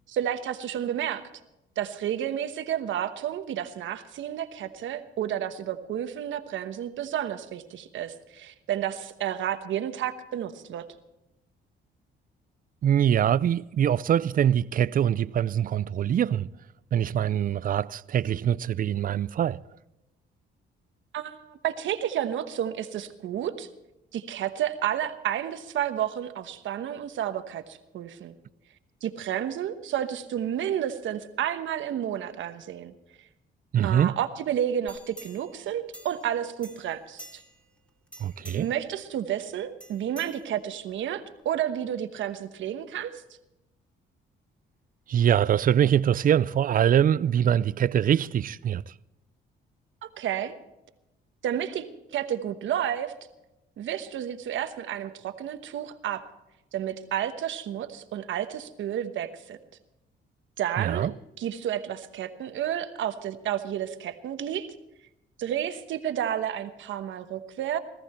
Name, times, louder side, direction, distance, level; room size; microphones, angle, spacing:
voice 1, 0.1-1.2 1.8-10.9 21.1-23.7 24.1-28.4 29.0-32.9 33.8-37.4 38.6-43.2 50.0-50.5 51.4-51.8 52.1-53.1 53.8-56.2 56.7-59.6 60.6-61.1 61.4-64.7 65.4-67.8, right 10 dB, 75° right, 1.1 m, -31 dB
voice 2, 12.8-16.5 16.9-19.6 33.7-34.2 38.2-38.7 45.1-48.8 60.8-61.1, right 9 dB, 45° right, 0.4 m, -23 dB
sound 1, 34.9-36.3 36.6-37.7 38.1-38.9 39.8-40.9 41.4-41.5, equal, 5° left, 2.4 m, -48 dB
18.0 x 14.0 x 4.4 m
cardioid pair, 90°, 20 cm